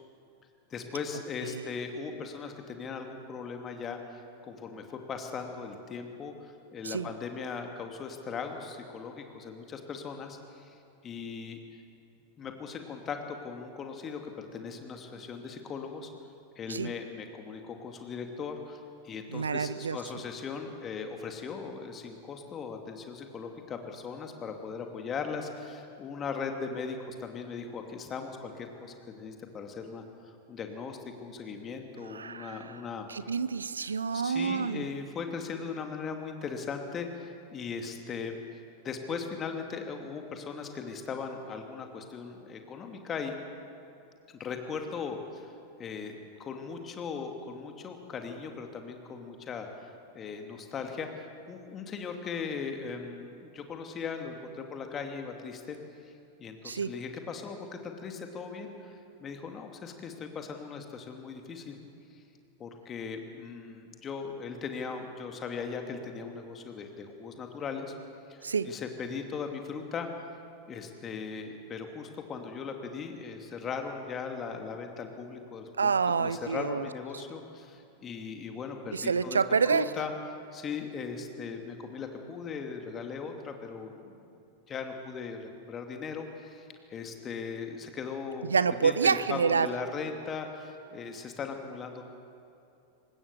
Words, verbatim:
Después, este, hubo personas que tenían algún problema ya conforme fue pasando el tiempo, eh, la Sí. pandemia causó estragos psicológicos en muchas personas, y me puse en contacto con un conocido que pertenece a una asociación de psicólogos. Él Sí. me me comunicó con su director, y entonces su Maravilloso. asociación, eh, ofreció, eh, sin costo, atención psicológica a personas para poder apoyarlas. Una red de médicos también me dijo: "Aquí estamos, cualquier cosa que necesite para hacer una un diagnóstico, un seguimiento, una ¡Qué una". Sí, bendición! eh, fue creciendo de una manera muy interesante, y, este, después finalmente, eh, hubo personas que necesitaban alguna cuestión económica, y recuerdo, eh, con mucho con mucho cariño, pero también con mucha, eh, nostalgia, un un señor que, em, yo conocía, lo encontré por la calle, iba triste, y entonces le dije: Sí. "¿Qué pasó? ¿Por qué tan triste? ¿Todo bien?". Me dijo: "No, pues es que estoy pasando una situación muy difícil", porque, mm, yo él tenía yo sabía ya que él tenía un negocio de de jugos naturales. Dice: Sí. "Pedí toda mi fruta, este, pero justo cuando yo la pedí, eh, cerraron ya la la venta al público de los productos, me ¡Ay, cerraron mi negocio, Dios! y y bueno, ¿Y se perdí le toda echó a esta perder? fruta". Sí, este, me comí la que pude, regalé otra, pero ya no pude recuperar dinero. Este, se quedó Ya no pendiente podía el pago de la generar. renta, eh, se están acumulando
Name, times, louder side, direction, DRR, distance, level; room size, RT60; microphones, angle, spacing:
voice 1, 0.7-10.8 11.0-11.6 12.4-16.1 16.6-33.1 34.1-38.4 38.8-43.3 44.3-45.5 45.8-46.1 46.4-55.8 56.0-56.1 56.4-61.8 62.1-62.2 62.6-67.9 68.3-70.1 70.7-75.9 76.2-80.1 80.5-84.3 84.7-88.5 88.8-92.1, left 5 dB, 25° left, 4 dB, 2.5 m, -39 dB
voice 2, 19.3-20.0 32.1-32.7 33.1-34.9 56.6-56.9 68.4-68.7 75.8-76.9 78.9-79.9 88.4-89.7, right 5 dB, 75° right, 15 dB, 0.7 m, -28 dB
24.5 x 20.0 x 6.9 m, 2.7 s
figure-of-eight pair, 90°, 0 cm